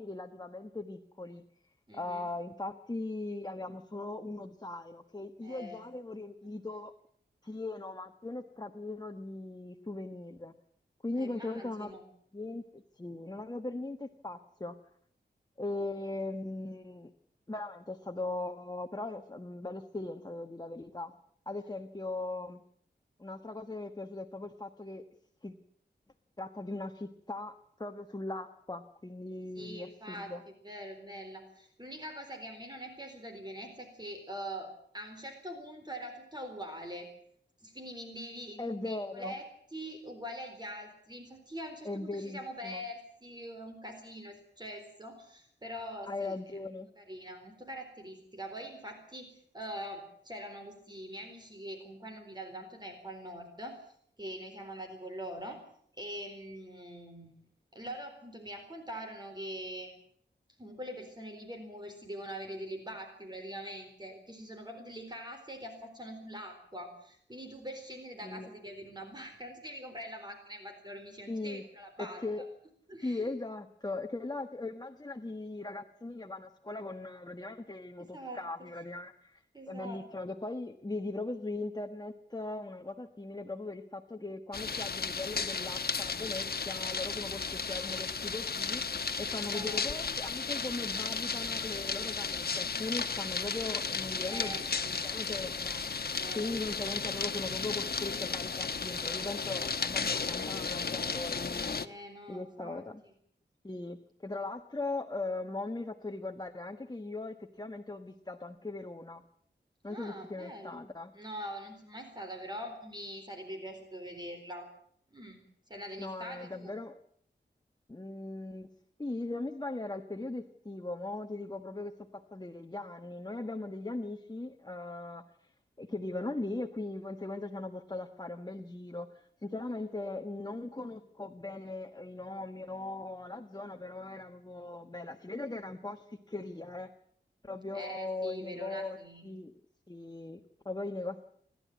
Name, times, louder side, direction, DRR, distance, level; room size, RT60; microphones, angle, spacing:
voice 1, 0.0-1.4 1.9-6.9 7.4-10.5 11.0-11.9 12.3-14.7 15.6-17.1 17.5-21.1 21.5-22.6 23.2-25.0 25.4-25.6 26.4-30.4 38.6-39.3 41.8-42.8 46.1-46.9 68.2-68.5 71.3-71.6 72.0-72.4 73.0-94.5 95.0-96.1 96.3-101.8 102.3-103.0 103.6-109.2 109.8-111.1 116.0-117.0 117.9-118.7 119.0-136.9 137.4-139.0 139.2-139.5 139.9-141.2, left 2 dB, 20° left, 7 dB, 1.3 m, -39 dB
voice 2, 1.9-2.2 5.4-5.8 11.1-12.0 29.6-30.3 30.6-37.1 37.6-39.5 39.7-46.4 47.0-53.9 54.2-55.6 56.0-57.3 57.7-60.0 60.6-72.5 72.9-73.3 78.1-78.7 79.5-80.0 89.4-89.8 94.3-95.1 96.1-96.5 101.8-102.8 109.9-110.9 111.1-114.7 115.1-115.4 115.7-116.7 129.7-129.8 137.7-139.2, equal, 25° right, 5 dB, 4.1 m, -43 dB
sound 1, 84.5-101.9, left 5 dB, 60° left, 1.1 m, -34 dB
29.0 x 12.0 x 9.5 m, 0.67 s
wide cardioid pair, 80°, 19 cm